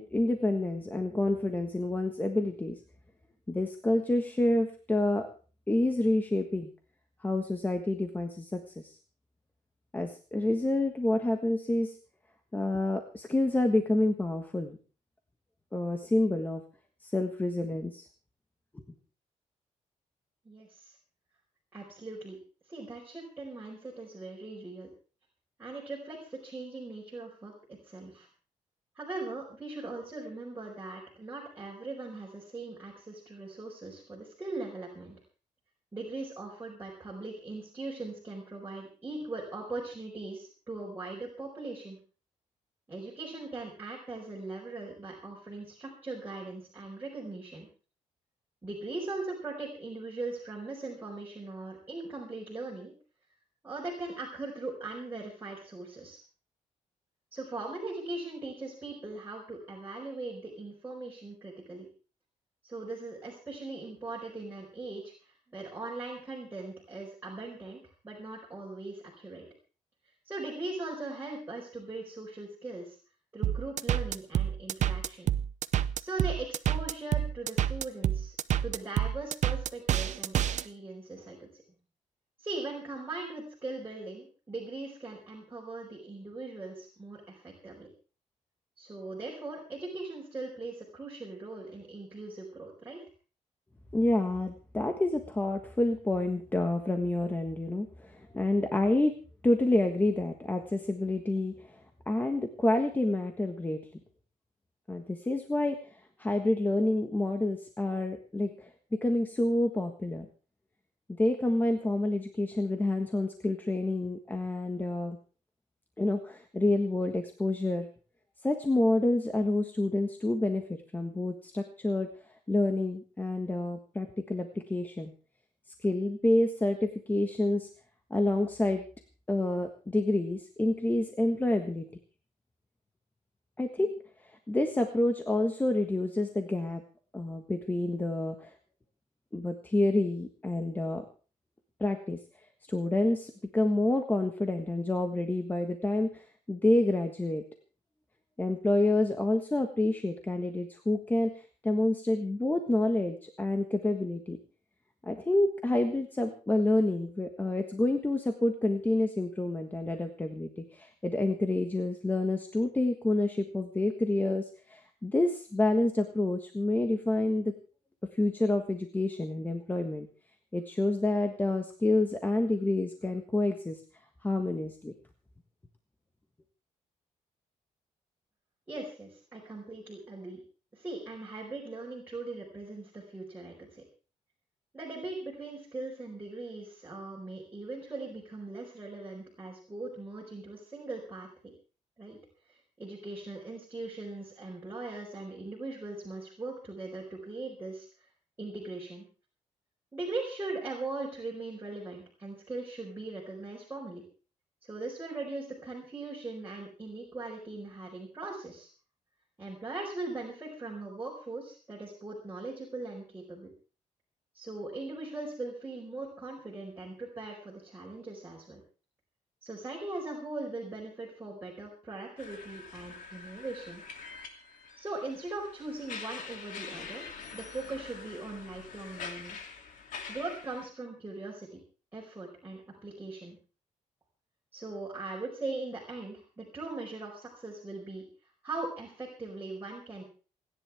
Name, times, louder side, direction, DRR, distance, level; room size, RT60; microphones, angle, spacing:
voice 1, 0.0-2.8 3.5-5.3 5.7-6.7 7.2-9.0 9.9-11.9 12.5-14.8 15.7-16.6 17.0-18.1 18.7-18.8 93.9-99.1 99.4-101.8 102.1-103.8 104.9-105.8 106.2-108.7 109.0-110.2 111.2-115.2 116.0-117.9 118.4-122.1 122.5-125.1 125.8-127.7 128.1-128.8 129.3-131.8 133.6-133.9 134.3-136.8 137.1-138.5 139.3-141.0 141.8-142.2 142.7-147.4 148.4-151.3 151.6-154.4 155.1-167.5 168.2-170.1 170.5-173.8 174.2-174.9, left 2 dB, 15° left, 5 dB, 1.5 m, -28 dB
voice 2, 20.4-20.9 21.7-22.4 22.7-24.9 25.6-28.3 28.9-35.1 35.9-42.0 42.9-47.7 48.6-52.9 53.6-56.2 57.3-61.9 62.6-69.4 70.2-72.9 73.3-75.3 76.0-78.3 78.6-81.5 82.4-87.9 88.8-93.0 178.7-180.4 180.7-183.8 184.7-191.5 192.0-192.2 192.5-198.1 198.4-199.1 199.9-204.0 204.6-208.7 209.4-213.5 214.3-218.6 219.4-223.8 224.8-229.4 230.1-231.6 231.9-233.4 234.5-238.0 238.4-240.0, right 2 dB, 15° right, -5 dB, 4.8 m, -40 dB
sound 1, 73.4-80.6, right 10 dB, 65° right, 0.7 m, -28 dB
sound 2, 222.2-230.7, left 5 dB, 80° left, 2.8 m, -45 dB
28.0 x 10.5 x 3.5 m, 0.37 s
cardioid pair, 145°, 13 cm